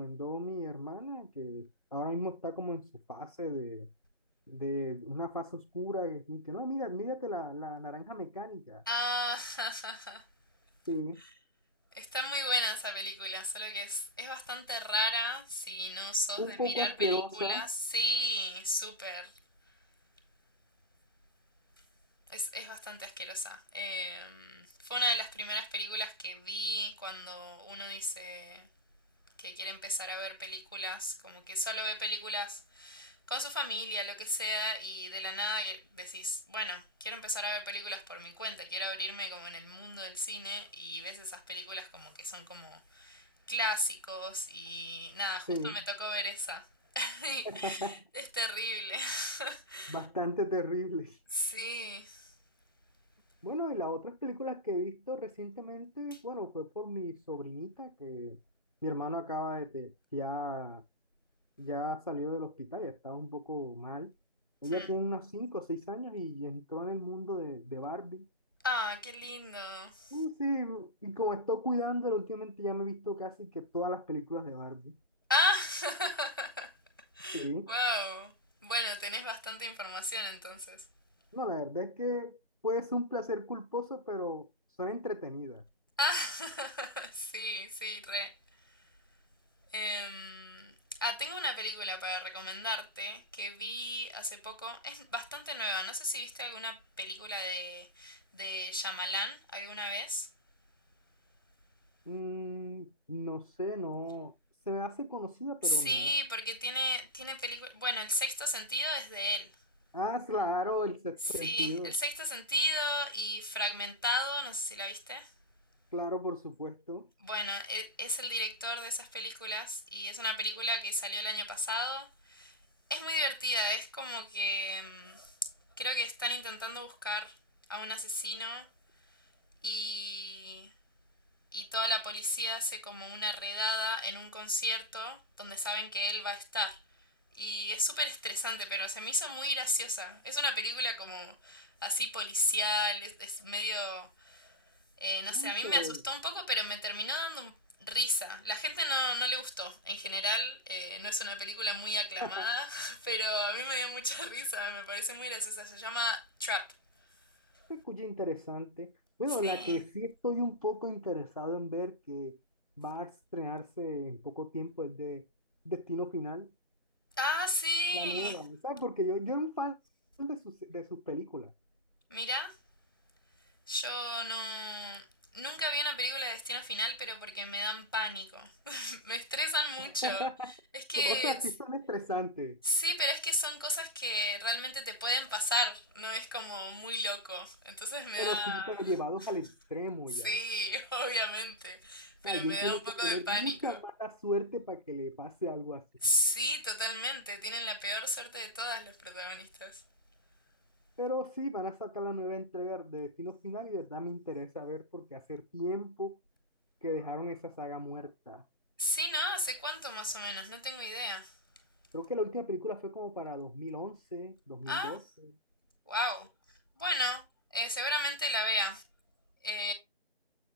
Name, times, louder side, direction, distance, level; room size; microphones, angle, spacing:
voice 1, 0.0-3.9 4.5-8.8 10.9-11.2 16.4-17.6 45.5-45.8 47.4-48.0 49.9-51.2 53.4-58.4 58.8-60.8 61.6-64.1 64.6-68.3 70.1-75.0 77.3-77.7 81.3-82.4 82.6-84.5 84.8-85.6 102.1-104.3 104.7-106.1 109.9-111.9 115.9-117.1 145.3-146.0 152.2-152.4 157.7-158.9 159.2-162.4 162.8-165.2 165.6-166.5 167.9-169.7 170.2-171.5 180.0-180.5 181.0-182.6 188.2-190.3 192.2-195.8 201.0-206.2 206.8-208.4 211.9-215.3, left 1 dB, 35° left, 0.6 m, -36 dB
voice 2, 8.9-10.2 11.9-19.3 22.3-28.7 29.4-46.6 46.9-50.0 51.3-52.3 64.7-64.9 68.6-70.2 75.3-76.7 77.2-78.3 78.6-80.8 86.0-88.3 89.7-90.7 91.0-100.3 105.6-109.5 111.2-115.3 117.2-122.5 122.9-125.3 125.8-127.3 127.7-128.7 129.6-130.7 131.5-136.8 137.3-144.5 145.0-147.5 147.8-156.7 159.4-159.8 167.2-168.4 172.1-172.6 173.7-175.0 175.3-180.3 180.7-181.4 182.6-188.9 190.1-193.8 196.0-199.8 208.8-211.3 214.7-215.0 215.9-216.3 216.8-217.2 217.5-218.8 219.4-219.7, left 1 dB, 20° left, 0.9 m, -34 dB
7.5 x 6.0 x 3.0 m
figure-of-eight pair, 165°, 31 cm